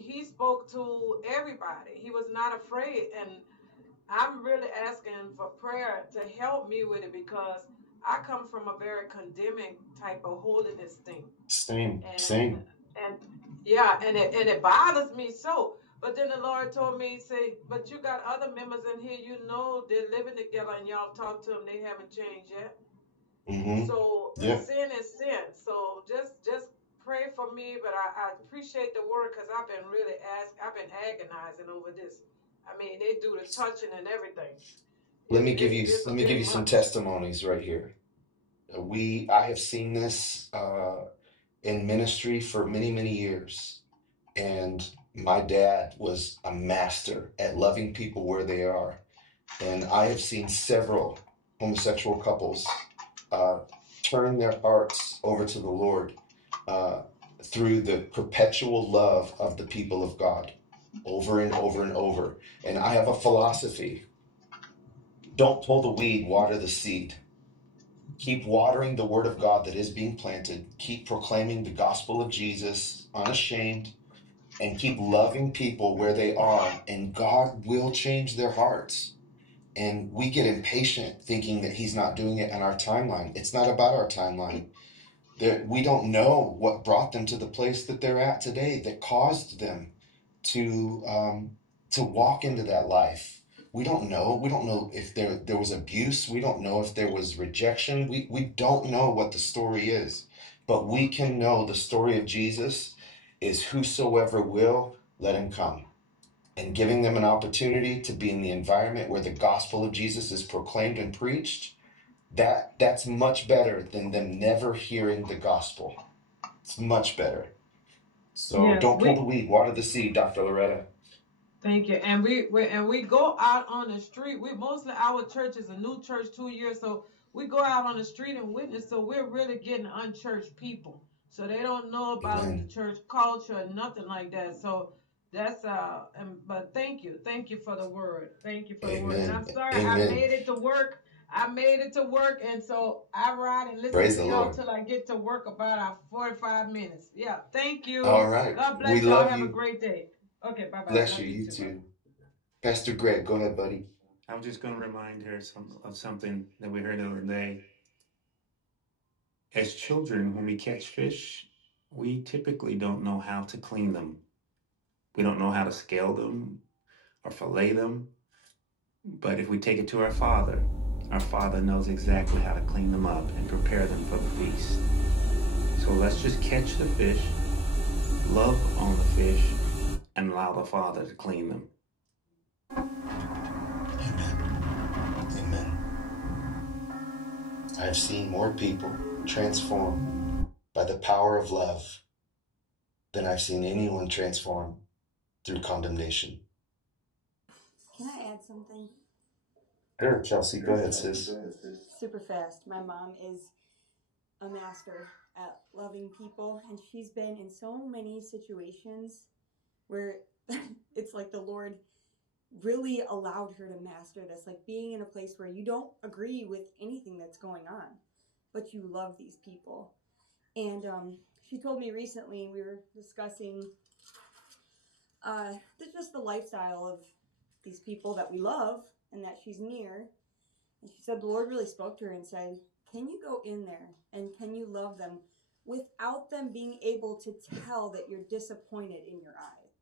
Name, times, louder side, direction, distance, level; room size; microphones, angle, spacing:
voice 1, 0.0-3.4 4.1-7.6 8.0-11.3 12.0-12.6 13.0-15.7 16.0-22.7 23.9-26.6 27.0-32.1 32.7-34.5 35.3-36.6 49.5-49.8 50.1-50.2 52.7-53.1 61.5-61.6 64.5-65.3 68.1-68.3 70.8-70.9 74.5-75.0 76.4-76.8 84.5-84.6 99.7-99.8 118.5-119.2 121.6-127.0 127.3-131.0 131.3-134.8 135.3-140.9 141.1-148.2 148.6-150.0 150.4-151.3 151.6-151.7, left 4 dB, 55° left, 0.7 m, -30 dB
voice 2, 11.5-12.6 23.5-23.9 24.4-24.6 35.3-37.9 38.7-41.0 41.6-43.8 44.3-48.9 49.6-51.2 51.6-52.8 53.3-53.6 54.0-56.1 56.7-57.0 57.4-60.5 61.0-64.0 65.3-67.2 68.2-73.9 74.6-79.1 79.8-84.6 85.4-89.9 90.4-91.5 91.9-93.4 93.7-104.9 105.2-105.8 106.6-111.7 112.3-116.0 116.8-117.5 118.4-120.8 132.2-132.6 138.8-139.4 139.7-140.2 143.9-144.5 148.0-148.5 148.8-149.5 150.9-151.8 152.6-153.8 184.0-184.4 185.3-185.7 187.7-189.0 189.3-190.0 190.7-192.0 193.1-194.7 195.4-196.3 200.0-201.3, left 2 dB, 15° left, 0.9 m, -27 dB
voice 3, 154.3-157.7 159.5-161.4 161.9-164.2 165.1-166.6 167.2-168.0 169.0-170.6 171.1-174.8 175.8-177.3 178.2-179.6 180.2-181.6, right 5 dB, 80° right, 0.7 m, -30 dB
sound 1, 170.0-180.0, equal, 15° right, 0.8 m, -27 dB
sound 2, 182.7-190.4, equal, 50° right, 1.1 m, -33 dB
voice 4, 197.5-198.9 200.6-203.5 204.4-209.1 209.9-210.2 210.5-211.8 212.5-218.0 218.5-219.9 220.6-223.7 224.0-224.6 225.2-227.0 227.6-228.8 229.1-230.1 230.8-232.6 232.9-235.2 235.7-239.6, right 2 dB, 35° right, 0.4 m, -39 dB
2.4 x 2.1 x 2.6 m
wide cardioid pair, 80°, 44 cm